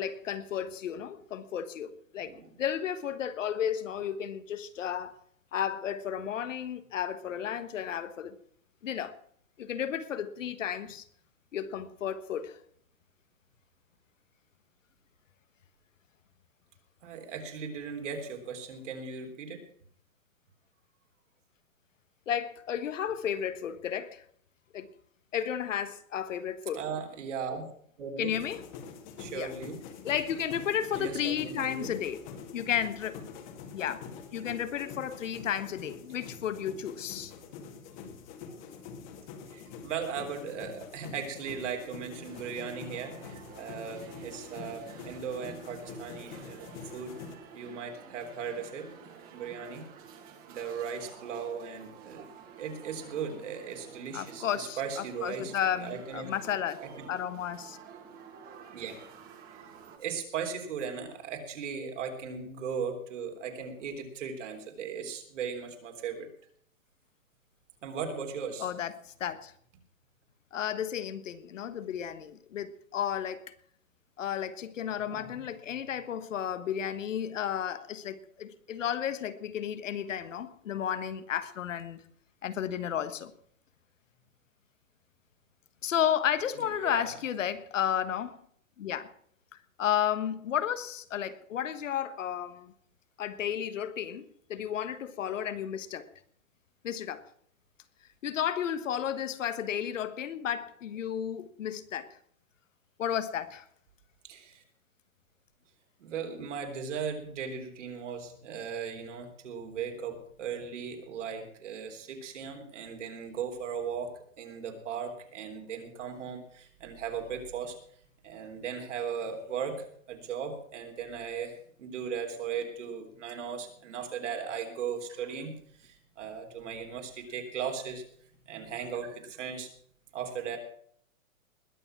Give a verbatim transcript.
like comforts you, know, comforts you. Like there will be a food that always know you can just uh, have it for a morning, have it for a lunch, and have it for the dinner. You can repeat for the three times your comfort food. I actually didn't get your question. Can you repeat it? Like uh, you have a favorite food, correct? Like everyone has a favorite food. Uh, yeah, Can you hear surely. me? Yeah. Surely. Like you can repeat it for the Yes, I three can hear times a you. day. You can, re- yeah, you can repeat it for a three times a day. Which food you choose? Well, I would uh, actually like to mention biryani here. Uh, it's uh, Indo and Pakistani uh, food. You might have heard of it, biryani. The rice pulao and uh, it, it's good. uh, It's Of delicious. It's course, spicy of course, with rice. I um, uh, can, masala I can, aromas. yeah. It's spicy food, and uh, actually, I can go to. I can eat it three times a day. It's very much my favorite. And what about Oh, yours? that's that. Uh, the same thing, you know, the biryani with or like uh, like chicken or a mutton, like any type of uh, biryani. Uh, it's like it, it'll always like we can eat anytime, no, in the morning, afternoon, and and for the dinner also. So I just wanted to ask Yeah. you that, uh, no, yeah. Um, what was uh, like? What is your um a daily routine that you wanted to follow and you missed it, missed it up? You thought you will follow this for as a daily routine, but you missed that. What was that? Well, my desired daily routine was, uh, you know, to wake up early, like uh, six a m, and then go for a walk in the park, and then come home and have a breakfast, and then have a work, a job, and then I do that for eight to nine hours, and after that I go studying uh, to my university, take classes, and hang out with friends. After that,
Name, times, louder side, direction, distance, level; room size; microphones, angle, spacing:
voice 1, 0.0-2.3 2.6-5.2 5.5-8.3 8.8-9.1 9.6-11.0 11.5-12.6 22.3-24.2 24.7-24.9 25.3-26.8 28.2-28.6 29.3-29.5 30.0-32.2 32.5-33.2 33.7-37.3 54.1-56.8 57.1-57.8 68.6-69.5 70.5-73.5 74.2-82.0 82.4-83.3 85.8-88.4 88.8-89.1 89.8-92.7 93.2-96.1 96.8-97.3 98.2-102.2 103.0-103.7, left 9 dB, 65° left, 1.4 m, -33 dB
voice 2, 2.2-2.5 17.0-19.6 26.7-27.7 28.0-28.4 29.2-29.8 30.9-31.9 39.5-47.1 47.5-48.9 49.3-49.8 50.5-52.3 52.6-56.3 56.8-57.1 58.7-59.0 59.5-59.6 60.0-66.3 67.8-68.7 75.1-75.3 86.6-87.1 104.2-104.6 106.0-117.8 118.2-125.5 125.8-128.0 128.5-129.7 130.1-130.6, right 6 dB, 60° right, 3.6 m, -37 dB
sound 1, 28.3-47.4, left 6 dB, 35° left, 2.0 m, -46 dB
Arcade ambience in a amusement arcade in Great Yarmouth, 42.2-60.0, right 6 dB, 20° right, 2.0 m, -50 dB
20.5 x 7.1 x 6.0 m
hypercardioid pair, 150°, 41 cm